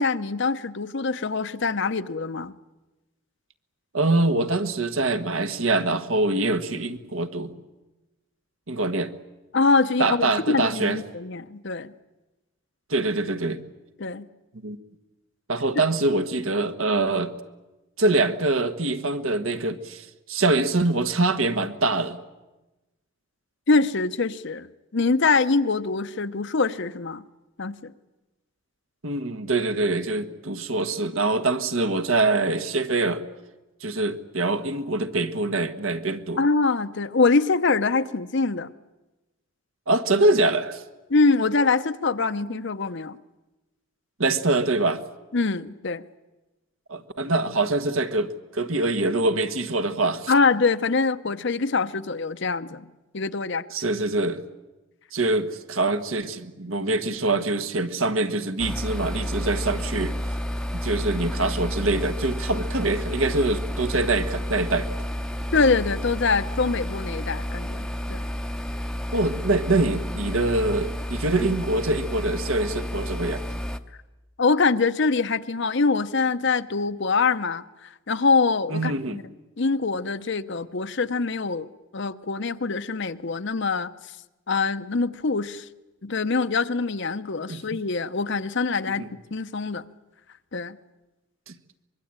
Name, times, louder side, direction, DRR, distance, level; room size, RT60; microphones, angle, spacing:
voice 1, 0.0-2.5 9.5-11.9 14.0-14.3 23.7-24.7 24.9-27.2 27.6-27.9 36.4-38.7 41.1-43.2 45.3-46.0 50.3-52.9 53.1-53.6 65.5-68.3 71.4-71.5 74.4-79.2 79.6-83.9 84.5-85.7 86.0-89.0 89.3-89.8 90.5-90.8, left 4 dB, 55° left, 13 dB, 0.8 m, -24 dB
voice 2, 3.9-7.5 8.7-9.1 10.0-11.0 12.9-13.6 14.6-14.8 15.5-17.3 18.0-22.2 29.0-33.2 33.8-36.4 39.9-40.8 44.2-45.0 46.9-50.3 53.7-54.4 55.1-60.1 60.8-64.9 69.1-73.4 78.7-79.2 87.5-87.6 89.0-89.1 91.5-91.6, right 2 dB, 75° right, 9 dB, 1.4 m, -24 dB
sound 1, 58.6-73.8, equal, 5° left, 0.8 m, -30 dB
24.5 x 22.0 x 8.9 m, 1.1 s
head